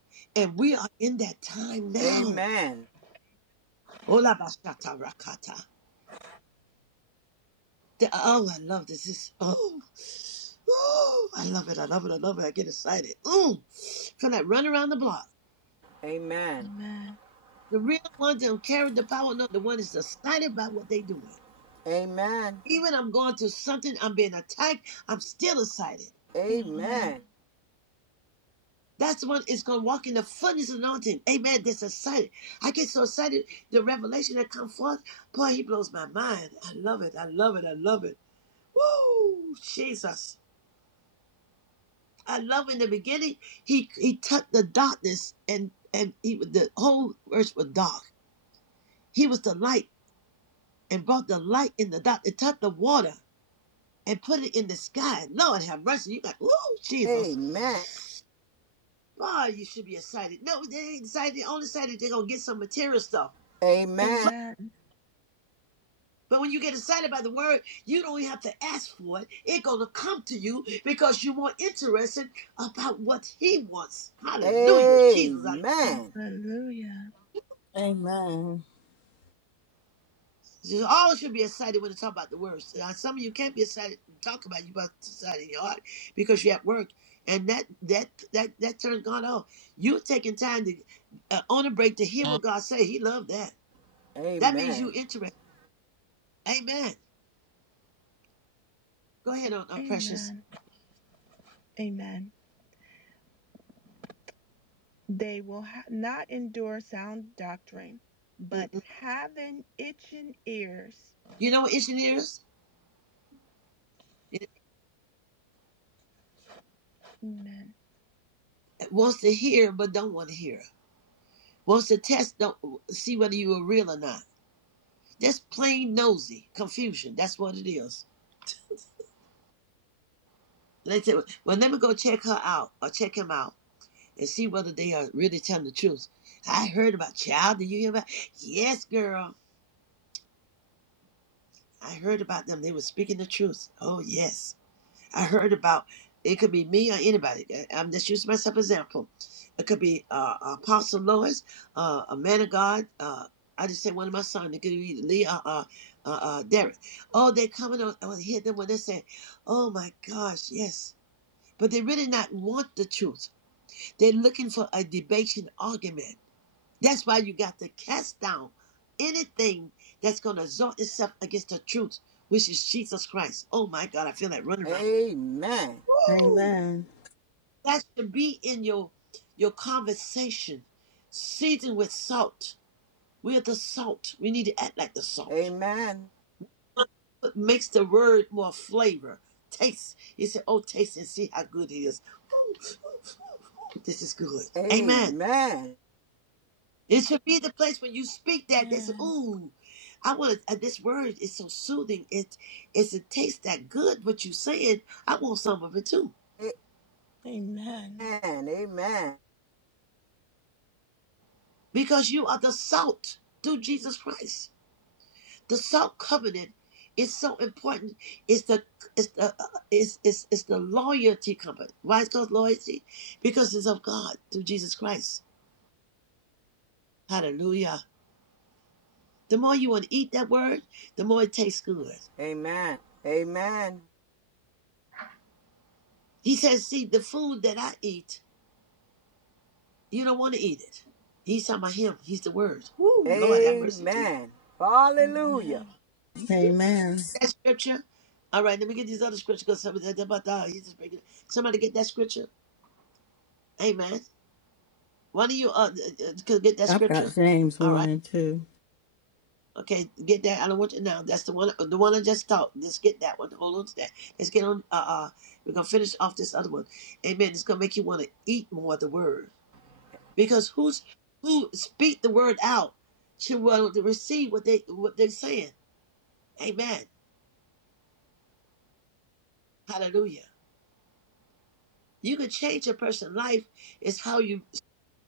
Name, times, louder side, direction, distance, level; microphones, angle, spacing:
voice 1, 0.1-2.4 4.1-5.6 8.0-15.2 17.7-21.3 22.7-26.1 29.0-38.1 38.7-40.3 42.3-48.1 49.1-49.8 50.9-53.2 54.1-58.2 59.2-63.3 64.2-64.3 66.3-75.6 80.6-84.0 84.2-86.9 87.3-89.4 89.8-90.8 91.3-93.5 94.4-95.3 96.5-96.9 99.3-100.3 108.5-108.7 111.4-112.4 118.8-120.7 121.7-124.2 125.2-128.0 128.5-128.6 130.9-133.5 134.2-139.3 141.8-144.5 145.1-153.3 153.6-160.9 161.6-163.3 163.7-166.1 166.8-168.5 169.0-169.7 170.0-172.0 172.3-174.8 175.9-176.5 177.6-178.9 179.4-180.6 181.1-182.5 183.2-185.3 186.8-186.9 187.2-189.2 189.5-195.1 196.9-206.1 211.7-213.2 213.4-214.5 215.2-216.5 217.0-218.6 219.0-225.2 227.1-227.8 229.3-232.1 234.9-235.1 236.2-238.2 239.9-240.8 241.3-244.1 246.4-246.5 247.2-247.8 248.3-251.0 251.3-252.3 253.6-254.0 255.1-257.1 257.6-257.9 259.6-265.1 265.5-269.3 270.2-270.9 271.2-272.7 273.2-275.5 276.4-276.8 279.7-280.2 282.0-284.6, right 5 dB, 30° right, 0.3 m, -27 dB
voice 2, 2.0-2.9 16.0-16.7 21.9-22.6 26.3-27.2 57.0-57.9 63.6-64.3 74.4-76.1 94.2-94.9 174.6-175.8 185.3-186.1 194.6-195.7 206.4-206.6 208.0-209.2 232.2-233.8 243.1-244.3 244.6-245.6 269.9-270.0, right 5 dB, 60° right, 2.1 m, -25 dB
voice 3, 3.9-4.2 6.1-6.4 16.6-17.2 26.5-27.1 64.0-64.7 75.1-75.2 75.8-77.2 99.5-100.6 101.4-102.3 102.8-103.1 103.9-104.1 105.1-108.0 108.4-111.4 116.4-116.6 117.0-117.7 198.6-199.1 207.2-208.1 245.0-245.7, right 1 dB, 80° right, 5.8 m, -38 dB
voice 4, 77.7-78.6 176.1-176.9 246.2-247.2 256.7-258.5, left 4 dB, 60° left, 1.6 m, -25 dB
omnidirectional pair, 1.6 m